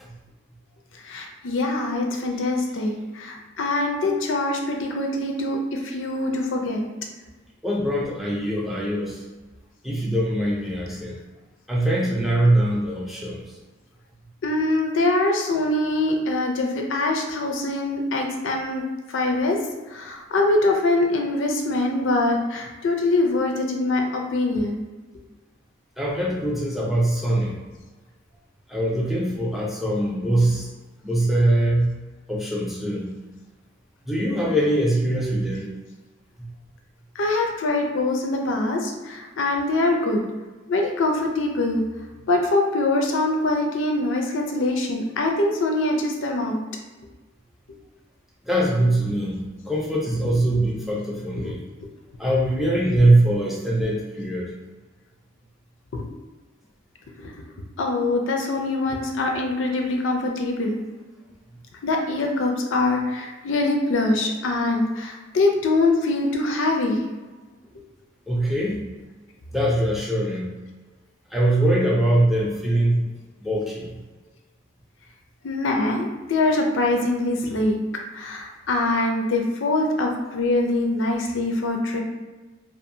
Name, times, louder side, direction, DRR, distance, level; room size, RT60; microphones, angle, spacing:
voice 1, 1.0-6.8 14.4-18.8 19.1-19.6 19.9-24.8 37.2-40.2 40.7-41.8 42.3-46.6 51.4-51.5 57.2-57.3 57.8-60.8 61.8-67.0 75.4-77.8 78.1-82.0, left 2 dB, 65° left, 2 dB, 0.4 m, -23 dB
voice 2, 7.6-9.2 9.8-11.2 11.7-13.4 26.0-27.5 28.7-30.7 31.0-31.9 32.3-33.2 34.1-35.7 36.4-36.5 48.4-51.6 52.2-54.5 68.3-68.9 69.5-70.5 71.3-73.0 73.4-73.9, right 1 dB, ahead, -5 dB, 0.3 m, -22 dB
2.7 x 2.3 x 2.6 m, 1.2 s
head